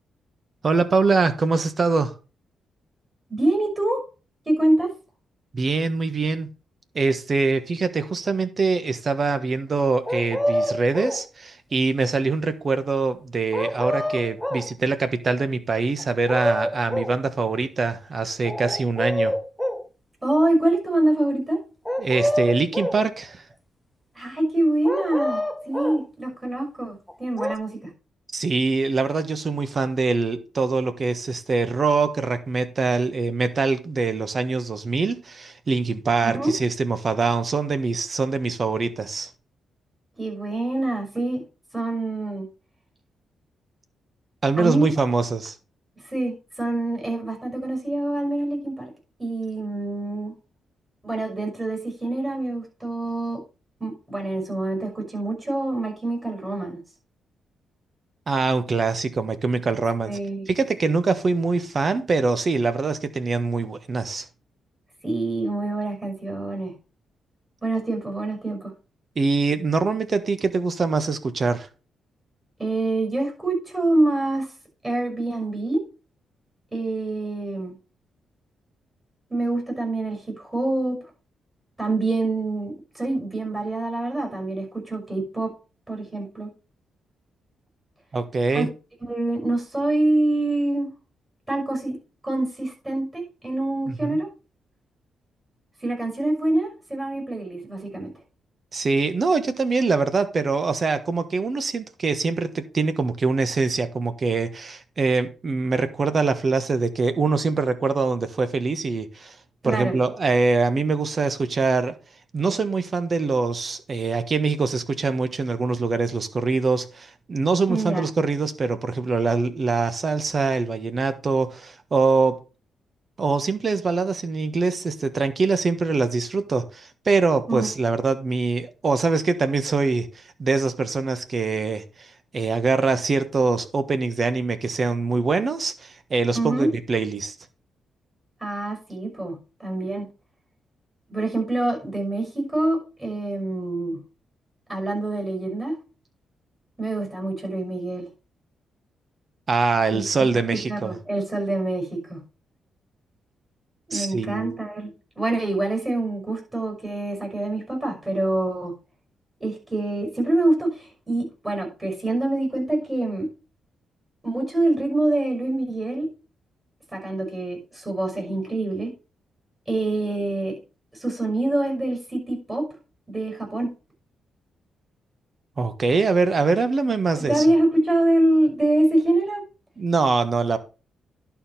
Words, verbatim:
Hola Paula, ¿cómo has estado? Bien, ¿y tú? ¿Qué cuentas? Bien, muy bien. Este, fíjate, justamente estaba viendo eh, mis redes y me salió un recuerdo de ahora que visité la capital de mi país a ver a, a mi banda favorita hace casi un año. Ay, ¿cuál es tu banda favorita? Este, Linkin Park. Ay, qué buena. Sí, los conozco. Tienen buena música. Sí, la verdad yo soy muy fan del todo lo que es este rock, rock metal, eh, metal de los años dos mil. Linkin Park y Ujú. System of a Down son de mis, son de mis favoritas. Qué buena, sí. Son... Al A menos muy mí, famosas. sí, son... Es bastante conocido, al menos Linkin Park. Y, mm, bueno, dentro de ese género me gustó... mm, Bueno, en su momento escuché mucho My Chemical Romance. Ah, un clásico, My Chemical Romance. Sí. Fíjate que nunca fui muy fan, pero sí, la verdad es que tenían muy buenas. Sí, muy buenas canciones. Buenos tiempos, buenos tiempos. Y normalmente a ti, ¿qué te gusta más escuchar? Eh, yo escucho más Airbnb. eh, Me gusta también el hip hop. También soy bien variada, la verdad. También escucho K-pop, por ejemplo. Ok. Aunque eh, no soy tan consi- consistente en un Ujú. género. Si la canción es buena, se va a mi playlist, básicamente. Sí, no, yo también, la verdad, pero, o sea, como que uno siente que siempre te- tiene como que una esencia, como que eh, me recuerda la frase de que uno siempre recuerda donde fue feliz y, por Claro. ejemplo, eh, a mí me gusta escuchar, no soy muy fan de los, eh, aquí en México se escucha mucho en algunos lugares los corridos, no soy muy fan de los Ya. corridos, pero, por ejemplo, la, la salsa, el vallenato o... O simples baladas en inglés, este, tranquilas, siempre las disfruto. Pero, pues, Mm. la verdad, mi. O sabes que también soy de esas personas que eh, agarra ciertos openings de anime que sean muy buenos, eh, los pongo en mi Ujú. playlist. Ah, sí, pues, también. Por ejemplo, de México, em, hablando de leyendas, me gusta mucho Luis Miguel. Ah, Me El Sol encanta de escucharlo. México. El Sol de México. Me Sí. encanta él. Bueno, igual ese es un gusto que saqué de mis papás, pero es que siempre me gustó. Y bueno, creciendo me di cuenta que mucho del ritmo de Luis Miguel, sacando que su voz es increíble, eh, su sonido es del City Pop de Japón. Ok, a ver, a ver, háblame más de ¿Ya eso. habías escuchado del- de ese género? No, no, la.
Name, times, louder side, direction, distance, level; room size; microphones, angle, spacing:
voice 1, 0.6-2.2 5.5-6.5 6.9-19.3 22.0-23.4 28.3-39.3 44.4-45.6 58.3-60.1 60.5-64.3 69.2-71.7 88.1-88.7 93.9-94.2 98.7-109.3 109.6-112.0 112.3-122.4 123.2-137.3 149.5-151.0 153.9-154.6 175.6-177.4 179.8-180.6, right 4 dB, 40° right, 1.3 m, -23 dB
voice 2, 3.3-4.0 4.5-4.9 20.2-21.6 24.1-27.9 36.2-36.5 40.2-41.4 41.7-42.5 44.6-44.9 46.0-48.9 49.2-50.3 51.0-53.4 53.8-56.8 60.0-60.5 65.0-66.7 67.6-68.7 72.6-74.5 74.8-75.8 76.7-77.7 79.3-81.0 81.8-85.5 85.9-86.5 88.5-88.7 89.1-90.9 91.5-91.9 92.2-94.3 95.8-98.1 109.6-110.0 117.7-118.1 127.5-127.7 136.3-136.7 138.4-140.1 141.1-144.0 144.7-145.7 146.8-148.1 149.9-152.2 153.9-158.7 159.4-163.3 164.2-166.1 166.9-168.9 169.7-170.6 171.0-172.6 173.1-173.7 177.1-179.4, right 2 dB, 15° right, 6.1 m, -25 dB
sound 1, 10.1-11.3 13.5-14.7 16.0-17.2 18.4-19.9 21.8-23.0 24.8-26.0 27.1-27.5, equal, 5° left, 0.5 m, -26 dB
11.0 x 4.8 x 5.5 m
cardioid pair, 105°, 0 cm